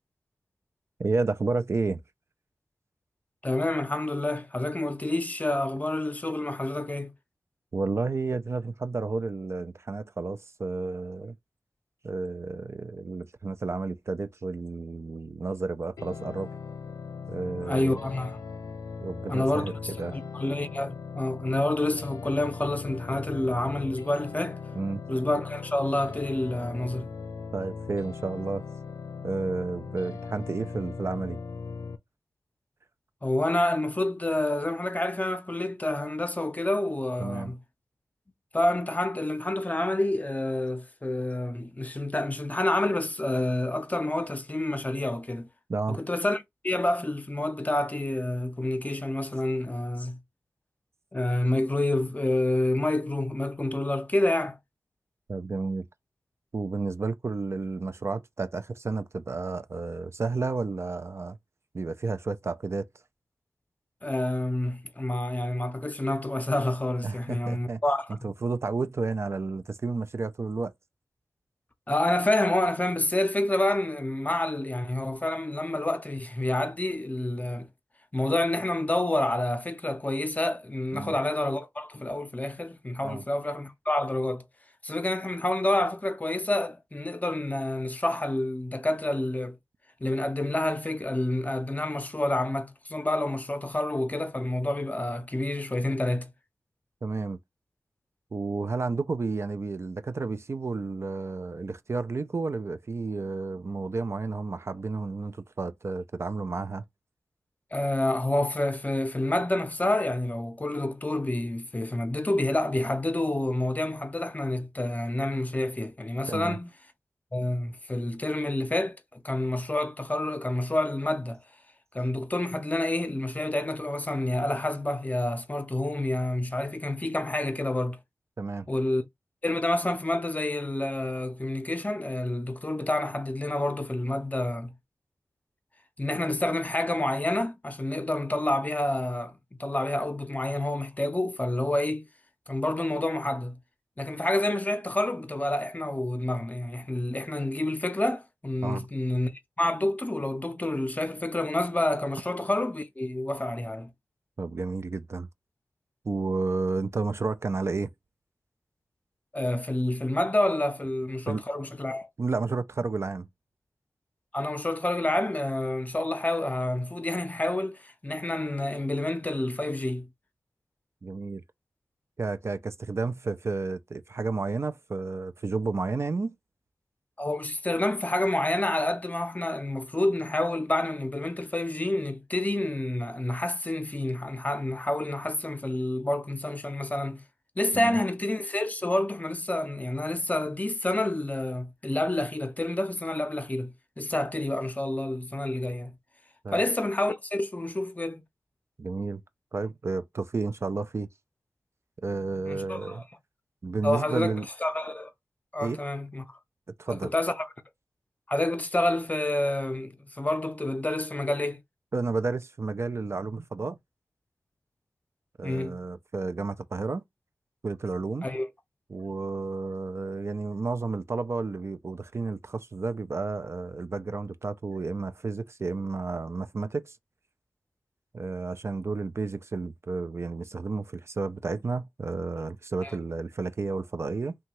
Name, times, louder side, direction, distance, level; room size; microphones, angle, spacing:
voice 1, 1.0-2.0 7.7-11.3 12.0-16.5 17.3-18.0 19.0-20.1 24.8-25.0 27.5-28.6 29.2-31.4 37.2-37.5 45.7-46.0 55.3-55.9 56.5-61.4 61.7-62.9 67.0-67.8 68.2-70.7 80.9-81.1 83.0-83.2 97.0-97.4 98.3-106.8 116.3-116.6 128.4-128.7 148.6-148.9 154.4-155.3 156.0-157.9 161.2-161.4 162.2-163.3 171.0-171.4 172.2-176.3 187.7-188.0 196.4-196.6 198.8-199.2 199.5-201.1 202.0-203.0 203.6-204.5 205.6-205.8 206.8-207.1 211.9-213.8 215.4-217.0 217.6-218.3 218.9-227.0 228.1-234.4, right 3 dB, 45° right, 0.4 m, -31 dB
voice 2, 3.4-7.1 17.6-18.4 19.3-24.6 25.1-27.1 33.2-37.6 38.5-45.5 45.9-50.2 51.1-54.6 64.0-68.3 71.9-77.7 78.1-84.4 84.8-89.6 90.0-96.3 107.7-116.7 117.3-121.4 121.9-128.0 128.7-129.0 129.4-134.7 136.0-142.0 142.5-143.6 144.0-149.3 149.6-153.9 159.3-162.1 164.3-170.1 177.2-187.2 187.6-195.9 196.5-198.2 202.5-203.0 203.8-204.3 204.6-205.1 205.5-206.4 206.9-207.5 208.3-211.6 215.4-215.9 218.2-218.5 232.8-232.9, left 1 dB, 25° left, 0.6 m, -28 dB
sound 1, 16.0-32.0, left 5 dB, 70° left, 0.4 m, -39 dB
2.7 x 2.2 x 2.9 m
cardioid pair, 50°, 6 cm